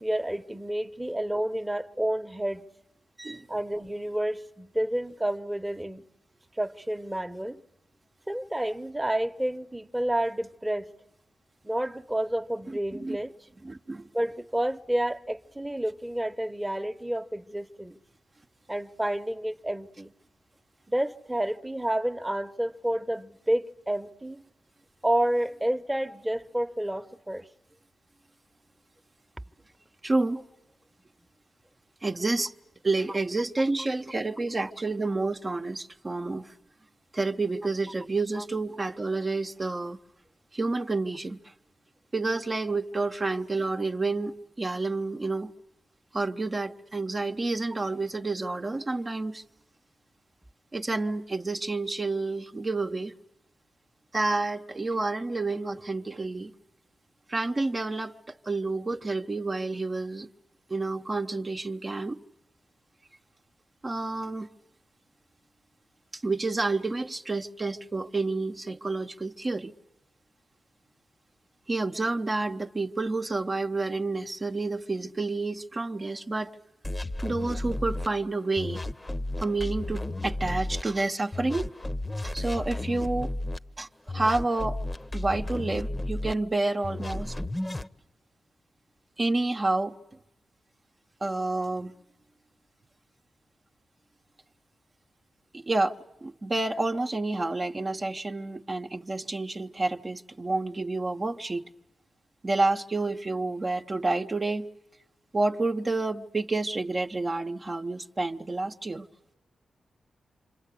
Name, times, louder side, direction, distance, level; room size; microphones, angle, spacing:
voice 1, 0.0-2.6 3.5-6.0 6.6-7.6 8.3-10.9 11.6-13.3 14.1-18.0 18.7-20.1 20.9-24.5 25.0-27.5 38.4-38.5, right 1 dB, 15° right, 1.1 m, -30 dB
voice 2, 12.7-13.2 13.6-14.1 30.0-30.4 32.0-32.5 32.8-36.5 37.1-40.0 40.5-41.4 42.1-45.5 46.1-49.4 50.7-53.1 54.1-56.5 57.3-58.1 58.4-60.3 60.7-62.2 63.8-64.5 66.1-69.7 71.7-76.6 77.2-78.8 79.4-81.7 82.2-83.3 83.8-83.9 84.1-84.8 85.1-87.3 89.2-90.0 91.2-91.9 95.5-101.6 102.4-104.7 105.3-109.1, right 3 dB, 40° right, 1.0 m, -29 dB
sound 1, 76.8-78.1 78.6-80.8 81.3-83.6 84.1-86.3 86.8-87.9, left 1 dB, 20° left, 0.9 m, -33 dB
27.5 x 25.5 x 8.4 m
supercardioid pair, 45°, 0 cm